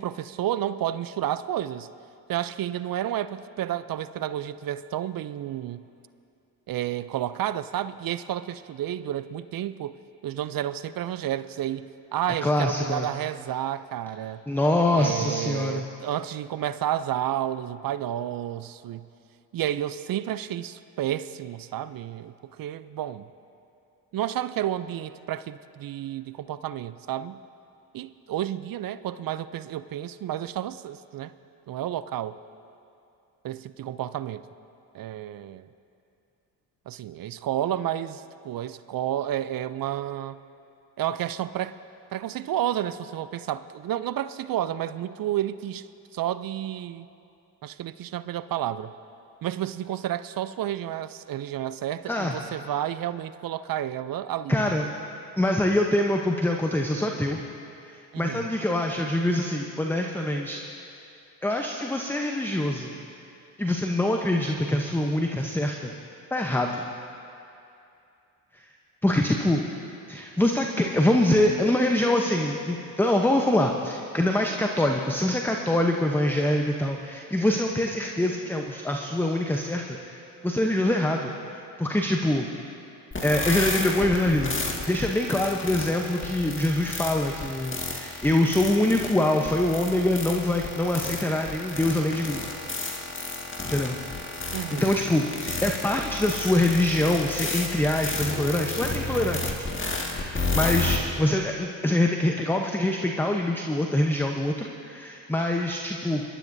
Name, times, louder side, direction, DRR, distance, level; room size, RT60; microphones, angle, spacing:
voice 1, 0.0-1.9 2.3-5.8 6.7-10.0 10.2-14.4 14.9-19.1 19.5-22.3 22.6-23.3 24.1-27.4 27.9-31.3 31.7-32.4 33.4-34.4 34.9-35.7 36.9-40.4 41.0-41.8 42.1-45.9 46.1-47.1 47.6-48.9 49.4-54.8 58.1-58.5 94.5-94.9, right 11 dB, 50° right, 15 dB, 0.5 m, -31 dB
voice 2, 12.4-13.1 14.5-15.8 52.1-52.4 54.5-54.9 55.4-57.4 57.8-60.6 61.4-62.9 63.6-65.9 66.3-66.8 68.5-68.7 69.0-69.6 70.1-82.5 83.2-92.4 93.6-94.0 94.7-99.5 100.1-106.2, left 1 dB, 5° left, 2 dB, 0.8 m, -24 dB
sound 1, 83.1-101.0, left 3 dB, 25° left, 1.9 m, -31 dB
22.0 x 12.0 x 2.7 m, 2.6 s
supercardioid pair, 55°, 46 cm